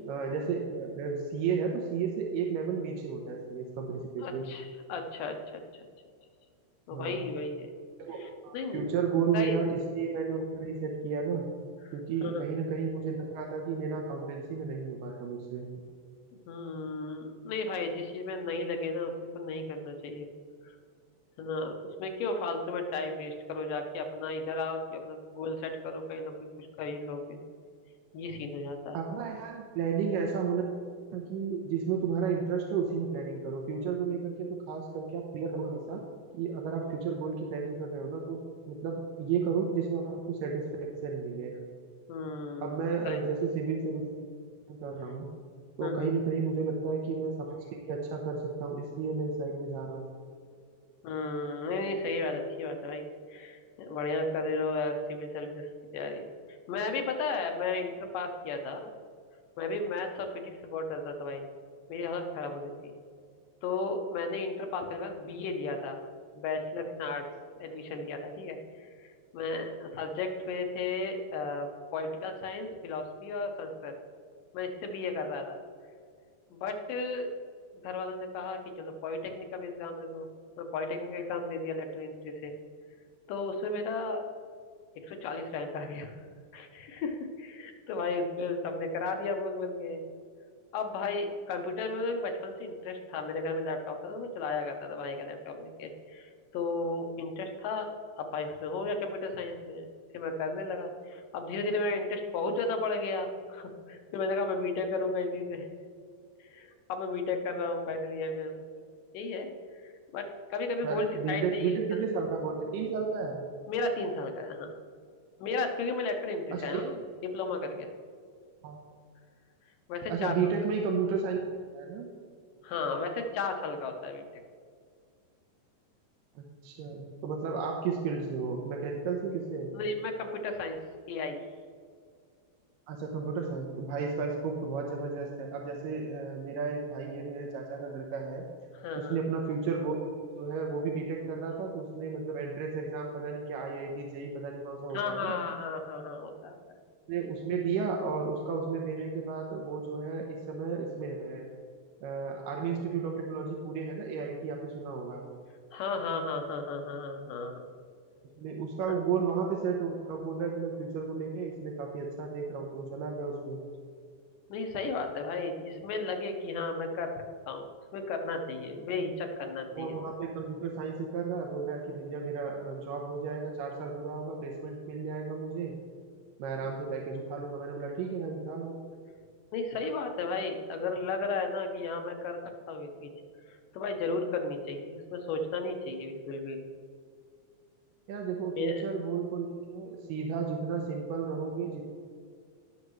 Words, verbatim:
अ, जैसे अ, सीए है तो सीए से एक लेवल नीचे होता है सीएस का प्रिसिपिटेशन। अच्छा अच्छा अच्छा अच्छा अच्छा अच्छा। तो हाँ, वही वही है। तो नहीं फ्यूचर गोल सही। मेरा इसलिए मैंने उतना ही सेट किया ना, क्योंकि हाँ, कहीं ना कहीं मुझे लग रहा था कि मेरा अकाउंटेंसी में नहीं हो पाएगा मुझसे। हम्म नहीं भाई, जिस चीज में नहीं लगे ना उसी पर नहीं करना चाहिए, है ना। उसमें क्यों फालतू में टाइम वेस्ट करो, जाके अपना इधर आओ कि अपना गोल सेट करो, कहीं ना कहीं कुछ कर ही लोगे। ये सीन हो जाता है। अपना यार प्लानिंग ऐसा होना कि जिसमें तुम्हारा इंटरेस्ट है उसी में प्लानिंग करो। फ्यूचर को लेकर के तो खास करके आप क्लियर रहो हमेशा कि अगर आप फ्यूचर गोल की प्लानिंग कर रहे हो ना तो मतलब ये करो जिसमें आपको सेटिस्फेक्शन मिले। अब मैं हम्म अ, सही। जैसे सिविल सर्विस कर रहा हूँ, तो हाँ कहीं हाँ। ना कहीं मुझे लगता है कि मैं समाज के लिए अच्छा कर सकता हूँ, इसलिए मैं इस साइड में जा रहा हूँ। हम्म नहीं नहीं, सही बात है, अच्छी बात है भाई। बढ़िया कर रहे हो यार सिविल सर्विसेज की तैयारी। मैं भी, पता है, मैं इंटर पास किया था। मैं भी मैथ्स और फिजिक्स से बहुत डरता था भाई। मेरी हालत खराब होती थी। तो मैंने इंटर पास करने के बाद बीए लिया था। बैचलर इन आर्ट्स एडमिशन किया था, ठीक है। मैं सब्जेक्ट मेरे थे पॉलिटिकल साइंस, फिलोसफी और संस्कृत। मैं इससे बीए कर रहा था। बट घर वालों ने कहा कि चलो पॉलिटेक्निक का भी एग्जाम दे दो। मैं पॉलिटेक्निक का एग्जाम दे दिया लेटर एंट्री से। तो उसमें मेरा एक सौ चालीस रैंक आ गया। तो भाई उसमें सबने करा दिया बोल बोल के। अब भाई कंप्यूटर में मेरे बचपन से इंटरेस्ट था, मेरे घर में लैपटॉप था तो मैं चलाया करता था भाई का लैपटॉप लेके। तो इंटरेस्ट था। अब भाई उसमें हो गया कंप्यूटर साइंस में, फिर मैं करने लगा। अब धीरे धीरे मेरा इंटरेस्ट बहुत ज्यादा बढ़ गया। फिर मैंने कहा मैं बीटेक करूंगा इसी से। अब मैं बीटेक कर रहा हूँ फाइनल ईयर में, यही है। बट कभी कभी गोल डिसाइड बीटेक नहीं। बीटेक कितने साल का बोलते, तीन साल का है? मेरा तीन साल का है, हाँ। मेरा क्योंकि मैं लेटर एंट्री से अच्छा आया हूँ, एक, डिप्लोमा करके। हाँ, वैसे अच्छा चार साल बीटेक में ही कंप्यूटर साइंस है ना? हाँ, वैसे चार साल का होता है बीटेक। अच्छा, तो मतलब आप किस फील्ड से हो, मैकेनिकल से किससे? नहीं, मैं कंप्यूटर साइंस, एआई। अच्छा कंप्यूटर साइंस, तो भाई इसका स्कोप तो बहुत जबरदस्त है। अब जैसे अ, मेरा एक भाई है, मेरे चाचा का लड़का है, हाँ उसने हाँ। अपना फ्यूचर गोल जो है वो भी बीटेक कर रहा था, तो उसने मतलब एंट्रेंस एग्जाम पता नहीं क्या आईआईटी जेई पता नहीं कौन सा हाँ होता है ना, हाँ हाँ हाँ हाँ, होता है होता है। उसने उसमें दिया। और उसका उसमें देने के बाद वो जो है इस समय इसमें है, army institute of technology Pune है ना, एआईटी आपने सुना होगा। हाँ हाँ हाँ हाँ हाँ हाँ हाँ हाँ उसमें उसका हाँ। गोल वहां पे सेट हो गया, बोल रहा है कि मैं फ्यूचर को लेके इसमें काफी अच्छा देख रहा हूँ, तो वो चला गया उसमें। नहीं, सही बात है भाई, जिसमें लगे कि हाँ मैं कर सकता हूँ उसमें करना चाहिए, बेहिचक करना वो चाहिए। वहाँ पे कंप्यूटर साइंस ही कर रहा है, बोल रहा है कि भैया मेरा जॉब हो जाएगा, चार साल पूरा होगा, प्लेसमेंट मिल जाएगा मुझे, मैं आराम से पैकेज उठा लूंगा। मैंने बोला ठीक है भाई उठा लो। नहीं, सही बात है भाई, अगर लग रहा है ना कि हाँ मैं कर सकता हूँ ये चीज, तो भाई जरूर करनी चाहिए, उसमें सोचना नहीं चाहिए बिल्कुल भी। यार देखो, ये फ्यूचर गोल को लेके सीधा जितना सिंपल रहोगे,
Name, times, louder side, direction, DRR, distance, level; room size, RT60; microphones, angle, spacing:
voice 1, 0.1-4.5 6.9-7.2 8.0-11.5 11.9-15.7 28.9-30.6 31.1-36.0 36.3-38.4 38.7-41.5 42.6-44.0 44.7-45.3 45.8-47.6 47.9-50.1 110.8-113.4 116.5-116.8 118.6-118.8 120.1-121.4 121.7-122.1 126.4-129.8 132.9-138.4 139.1-140.0 140.4-145.4 147.1-151.5 152.0-155.3 158.4-163.6 169.7-175.7 176.4-178.8 188.1-191.9, right 5 dB, 80° right, 1 dB, 2.5 m, -33 dB
voice 2, 4.2-5.6 6.9-7.7 8.2-9.0 9.3-9.6 11.9-12.0 12.2-12.5 16.5-20.3 20.6-20.8 21.4-27.4 28.1-29.0 42.1-43.2 45.8-46.1 51.0-55.7 55.9-56.2 56.7-58.9 59.6-61.4 61.9-62.9 63.6-66.0 66.4-67.3 67.6-73.9 74.5-75.6 76.5-77.3 77.8-80.3 80.6-82.5 83.3-84.2 85.0-86.1 86.5-90.0 90.7-97.9 98.2-99.9 100.1-105.7 106.5-108.6 109.1-109.5 109.7-111.7 113.7-114.7 115.4-117.0 117.2-117.9 119.9-120.5 122.6-124.2 129.7-130.8 131.1-131.4 138.7-139.2 144.9-146.6 155.7-157.6 158.9-159.0 164.5-167.1 167.5-170.0 179.5-182.4 182.7-183.1 183.5-186.6 188.6-188.9, left 3 dB, 75° left, 5 dB, 2.6 m, -34 dB
19.0 x 6.5 x 3.2 m, 2.1 s
omnidirectional pair, 3.9 m